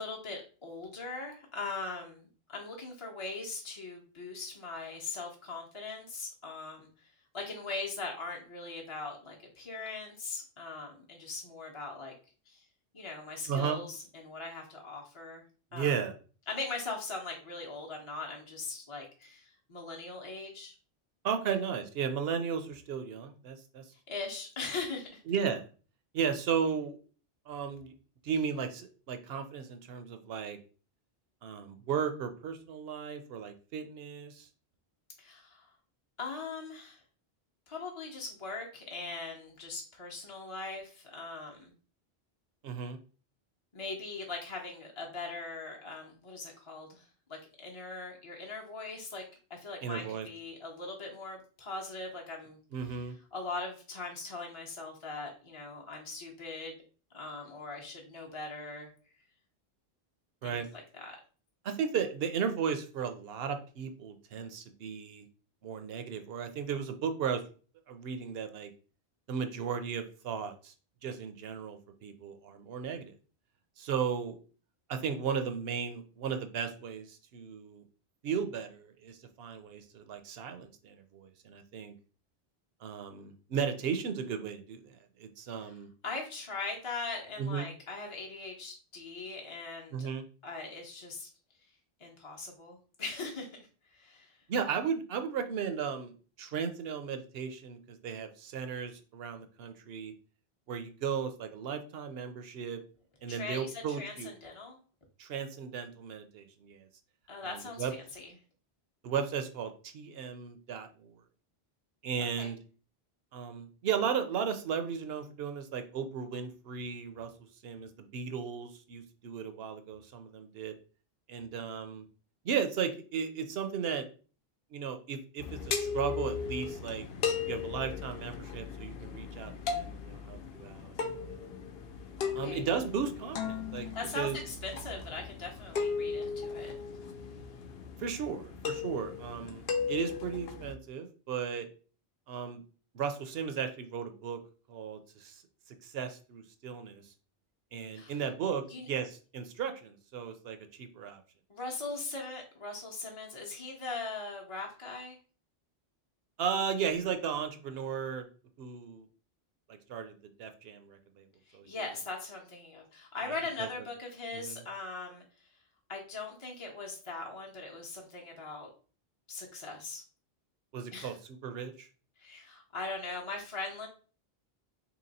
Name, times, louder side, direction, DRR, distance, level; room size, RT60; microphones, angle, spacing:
voice 1, 0.0-7.1 7.3-12.1 12.5-12.7 12.9-15.4 15.7-16.0 16.5-20.7 24.1-25.2 35.2-35.7 36.2-37.0 37.7-41.7 43.7-49.2 49.5-52.6 52.9-53.0 53.3-56.8 57.1-58.9 60.4-61.2 85.6-85.8 86.0-90.1 90.4-91.3 92.0-93.6 93.9-94.4 103.3-104.8 107.3-108.3 112.4-112.5 132.2-132.6 133.9-136.7 147.9-148.2 148.7-148.9 151.5-155.2 161.5-165.5 165.9-168.7 169.3-170.0 170.9-171.2 172.2-173.9, left 3 dB, 35° left, -1 dB, 0.7 m, -40 dB
voice 2, 13.5-13.8 15.7-16.1 21.2-23.8 25.3-25.7 26.1-27.0 27.5-27.9 28.2-30.6 31.4-34.5 42.6-43.0 49.8-50.3 52.7-53.2 60.4-60.7 61.6-65.3 65.6-67.4 67.9-68.7 69.3-70.7 71.0-73.2 73.8-74.4 74.9-77.8 78.2-81.9 82.8-85.9 87.4-87.7 89.9-90.2 94.5-100.1 100.7-102.8 103.2-104.3 105.2-106.9 107.4-107.9 109.0-111.2 112.0-112.6 113.3-117.3 117.6-120.7 121.3-122.0 122.4-124.1 124.7-127.1 127.5-131.5 132.3-133.9 134.1-134.4 138.0-141.7 142.3-142.6 142.9-144.4 144.7-145.4 145.8-147.0 147.7-151.2 156.4-158.3 158.6-159.1 159.7-161.3 161.5-161.7 163.2-163.7 164.3-164.6 170.7-171.9, right 7 dB, 75° right, 8 dB, 0.8 m, -35 dB
Tokyo - Thumb Piano, 125.4-140.7, left 6 dB, 70° left, 0.8 m, -37 dB
2.9 x 2.9 x 4.0 m, 0.38 s
omnidirectional pair, 1.0 m